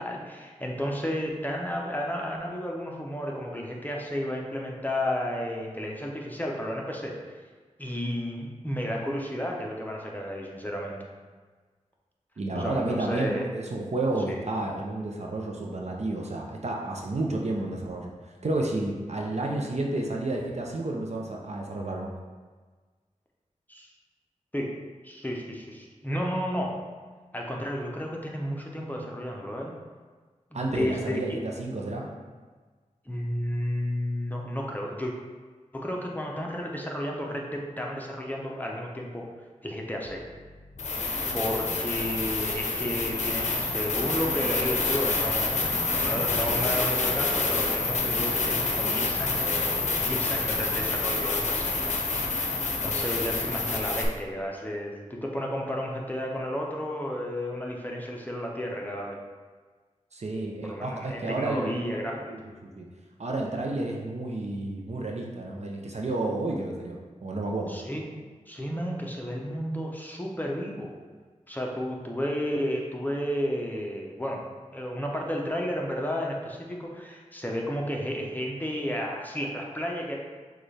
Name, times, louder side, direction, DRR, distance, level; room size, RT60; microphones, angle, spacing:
voice 1, 0.0-7.1 7.8-11.0 12.5-13.4 14.3-14.4 23.7-23.9 24.5-24.7 25.0-26.8 27.3-29.7 30.5-31.2 33.1-35.1 35.7-39.3 39.6-40.2 41.3-52.0 52.2-59.2 60.6-62.3 67.7-68.1 68.5-70.9 71.5-74.4 74.7-80.2, equal, 15° left, -1 dB, 0.7 m, -32 dB
voice 2, 12.4-22.1 30.5-32.1 60.1-61.7 62.3-62.9 63.2-67.7, right 2 dB, 55° right, 0 dB, 0.6 m, -31 dB
sound 1, 40.1-40.2 40.8-54.0, left 3 dB, 60° left, 0.6 m, -27 dB
6.3 x 2.4 x 3.3 m, 1.4 s
wide cardioid pair, 55°, 13 cm